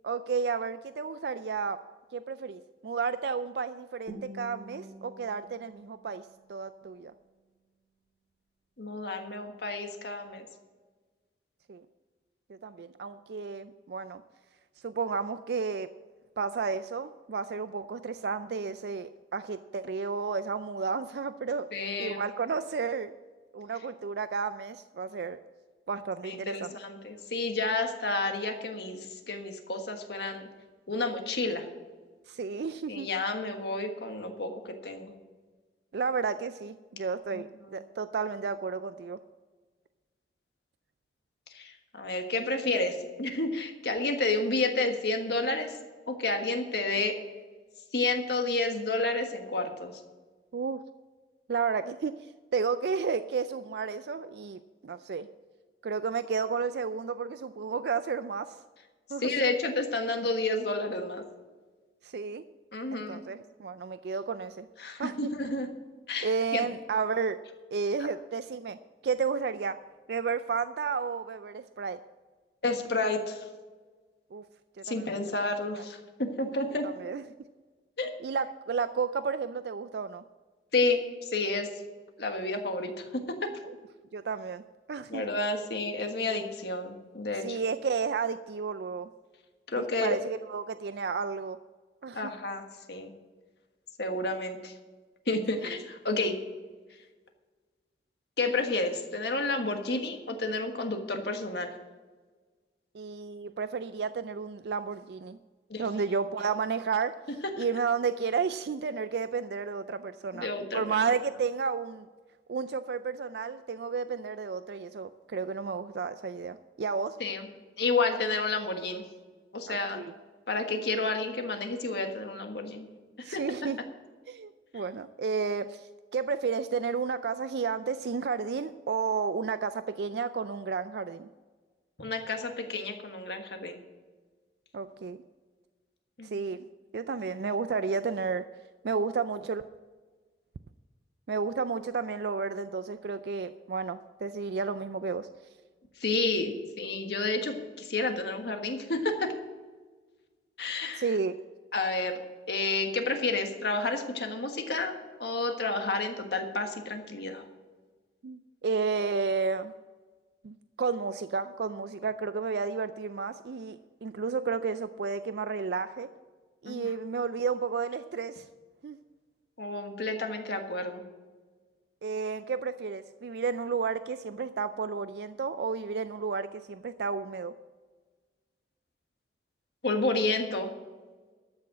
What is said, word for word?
Ok, a ver, ¿qué te gustaría? ¿Qué preferís? ¿Mudarte a un país diferente cada mes o quedarte en el mismo país toda tu vida? Mudarme a un país cada mes. Sí, yo también. Aunque, bueno, supongamos que pasa eso, va a ser un poco estresante ese ajetreo, esa mudanza, pero igual Sí, conocer una cultura cada mes va a ser bastante interesante. interesante. Sí, ya hasta haría que mis, que mis cosas fueran una mochila. Y Sí, ya me voy con lo poco que tengo. la verdad que sí, yo estoy de- Ujú. totalmente de acuerdo contigo. A ver, ¿qué prefieres? ¿Que alguien te dé un billete de cien dólares o que alguien te dé ciento diez dólares en cuartos? Uf, la verdad que tengo que, que sumar eso y no sé, creo que me quedo con el segundo porque supongo que va a ser más. No Sí, de hecho sé. te están dando diez dólares más. Sí, Ujú. entonces, bueno, me quedo con ese. Eh, a ver, eh, decime, ¿qué te gustaría? ¿Beber Fanta o beber Sprite? Sprite, Uf, yo sin también prefiero la pensarlo. Fanta, yo también. ¿Y la, la Coca, por ejemplo, te gusta o no? Sí, sí, es la bebida favorita. Uf, yo también. ¿Verdad? Sí, es mi adicción, de hecho. Sí, es que es adictivo luego. Creo Es- parece que que, luego que tiene algo. ajá, sí, seguramente. Sí. Ok, ¿qué prefieres? ¿Tener un Lamborghini o tener un conductor personal? Y preferiría tener un Lamborghini donde yo pueda Definitivamente. manejar, irme a donde quiera y sin tener que depender de otra De persona. otra Por más de que persona. tenga un, un chofer personal, tengo que depender de otro y eso creo que no me gusta esa idea. ¿Y a vos? Sí, igual tener un Lamborghini. O Ok. sea, ¿para qué quiero a alguien que maneje si voy a tener un Lamborghini? Sí. Bueno, eh, ¿qué prefieres? ¿Tener una casa gigante sin jardín o una casa pequeña con un gran jardín? Una casa pequeña con un gran jardín. Ok. Sí, yo también me gustaría tener, me gusta mucho, me gusta mucho también lo verde, entonces creo que, bueno, decidiría lo mismo que vos. Sí, sí, yo de hecho quisiera tener un jardín. Sí, A ver, eh, ¿qué prefieres? ¿Trabajar escuchando música o trabajar en total paz y tranquilidad? eh, con música, con música creo que me voy a divertir más y incluso creo que eso puede que me relaje y Ujú. me olvida un poco del estrés. Completamente de acuerdo. Eh, ¿qué prefieres? ¿Vivir en un lugar que siempre está polvoriento o vivir en un lugar que siempre está húmedo? Polvoriento.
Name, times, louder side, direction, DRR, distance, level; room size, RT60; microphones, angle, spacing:
voice 1, 0.0-1.8 2.1-7.1 11.7-11.8 12.5-14.2 14.8-15.9 16.4-21.7 22.0-23.1 23.5-25.4 25.9-26.7 32.3-33.1 35.9-39.2 50.5-50.8 51.5-52.1 52.5-55.3 55.8-58.6 59.1-59.5 62.0-62.4 62.9-64.7 65.0-65.3 66.2-67.4 67.7-68.8 69.0-69.8 70.1-72.0 74.3-74.4 74.8-75.3 75.7-75.9 76.7-77.2 78.2-80.2 83.6-83.8 84.1-84.6 84.9-85.2 87.3-89.1 90.0-91.6 92.0-92.3 95.6-95.8 102.9-105.4 105.8-107.2 107.6-112.1 112.5-117.2 119.7-120.1 123.2-123.8 124.3-131.3 134.7-135.2 136.3-136.6 136.9-138.5 138.8-139.6 141.3-145.3 150.9-151.3 158.2-159.7 160.4-166.1 166.6-168.5 168.8-169.0 172.0-177.5, right 5 dB, 70° right, 12 dB, 0.4 m, -32 dB
Guitar, 4.1-7.1, equal, 30° right, 1.8 m, -49 dB
voice 2, 8.8-10.4 21.7-22.2 26.3-30.4 30.9-31.6 32.9-35.1 37.3-37.4 41.5-45.7 46.1-47.1 47.9-49.9 59.2-61.2 62.7-63.2 64.8-65.7 66.1-66.6 72.6-73.4 74.8-76.8 78.0-78.1 80.7-81.7 82.2-83.0 85.1-87.6 89.7-90.2 92.1-92.6 92.9-93.1 94.0-94.7 95.3-96.3 98.4-101.7 105.7-105.8 110.3-110.8 117.2-117.4 117.8-119.0 119.5-120.0 120.5-122.9 123.3-123.4 132.0-133.8 136.2-136.3 146.0-146.5 146.8-149.3 150.6-151.0 151.7-152.1 152.5-154.9 155.2-157.4 166.6-166.9 169.6-171.0 179.8-180.7, left 3 dB, 70° left, 5 dB, 1.5 m, -30 dB
13.0 x 6.4 x 7.5 m, 1.3 s
head